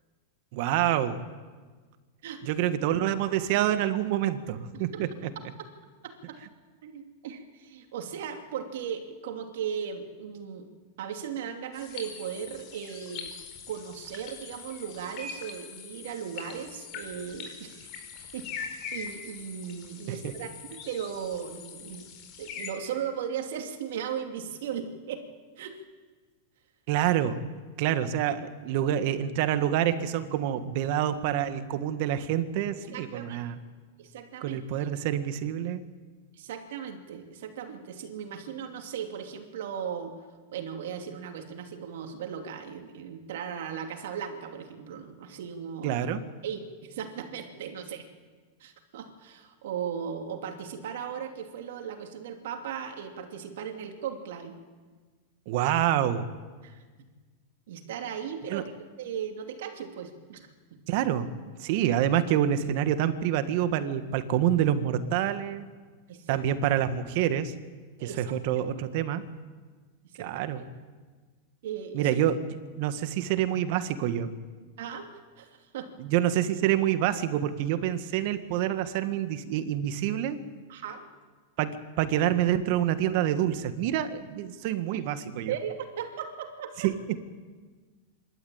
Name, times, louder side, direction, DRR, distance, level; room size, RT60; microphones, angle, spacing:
voice 1, 0.5-1.2 2.4-5.3 26.9-27.4 27.8-33.6 34.4-35.8 45.8-46.2 55.5-56.3 58.5-58.6 60.9-61.3 61.6-65.7 66.3-67.5 68.0-69.2 70.2-70.6 71.9-72.4 72.8-74.3 76.0-80.4 81.6-85.5 86.8-87.2, right 11 dB, 60° right, 11 dB, 1.6 m, -27 dB
voice 2, 6.0-6.4 6.8-10.7 11.0-13.3 13.7-17.9 18.3-22.1 22.4-25.2 25.6-25.8 32.9-33.4 34.0-34.9 36.3-40.1 40.5-46.0 46.4-48.0 48.6-54.6 56.6-56.8 57.7-58.7 59.0-60.5 66.1-66.4 68.0-68.4 70.2-70.7 71.6-72.1 74.8-75.1 75.4-75.9 80.7-81.0 85.5-86.9, right 8 dB, 75° right, 4 dB, 2.9 m, -37 dB
sound 1, 11.7-22.7, left 6 dB, 45° left, 4.8 m, -42 dB
25.5 x 13.0 x 8.8 m, 1.4 s
hypercardioid pair, 125°, 0 cm